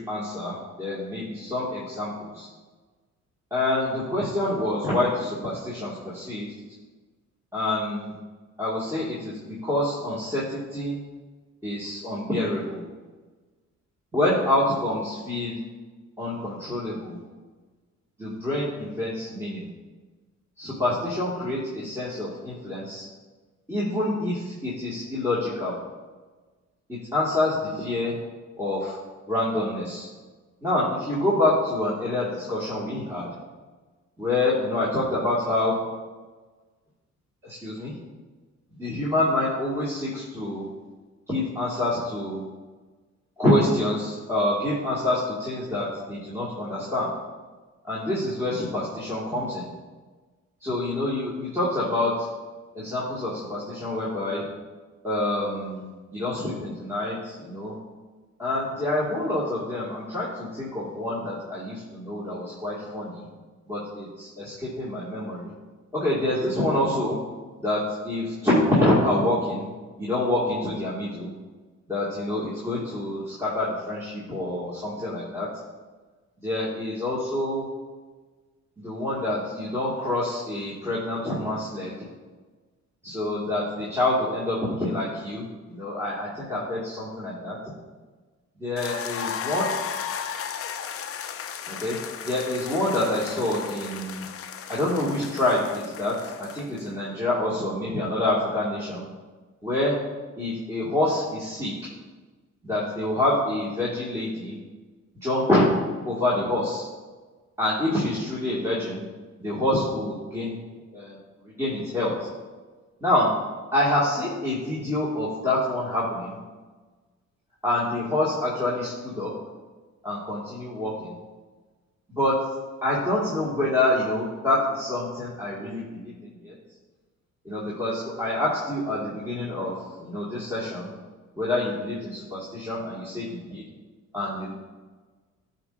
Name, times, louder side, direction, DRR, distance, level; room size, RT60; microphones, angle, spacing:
voice 1, 0.0-2.5 3.5-6.5 7.5-8.1 8.6-11.0 11.6-12.8 14.1-15.6 16.2-17.2 18.2-19.7 20.6-23.1 23.7-25.7 26.9-28.1 28.6-29.0 29.3-30.1 30.6-33.3 34.2-35.8 37.4-37.9 38.8-40.7 41.3-42.4 43.4-47.1 47.8-49.7 50.6-52.3 52.7-54.4 55.0-57.7 58.4-63.2 63.7-65.5 65.9-67.2 67.6-69.7 70.0-71.3 71.9-75.5 76.4-77.6 78.8-82.1 83.0-87.6 88.6-89.6 91.7-94.3 94.7-99.1 99.6-99.9 100.4-101.7 102.6-104.5 105.2-105.7 106.1-106.9 107.6-109.0 109.4-110.6 110.9-111.2 111.4-112.1 113.0-113.3 113.7-116.4 117.6-119.3 120.0-121.2 122.1-122.4 122.8-126.5 127.5-130.9 131.3-133.6 134.1-134.5, left 1 dB, 10° right, -9 dB, 2.0 m, -27 dB
sound 1, 88.8-96.9, left 8 dB, 50° left, 0.5 m, -35 dB
12.5 x 4.4 x 2.6 m, 1.3 s
cardioid pair, 90°, 30 cm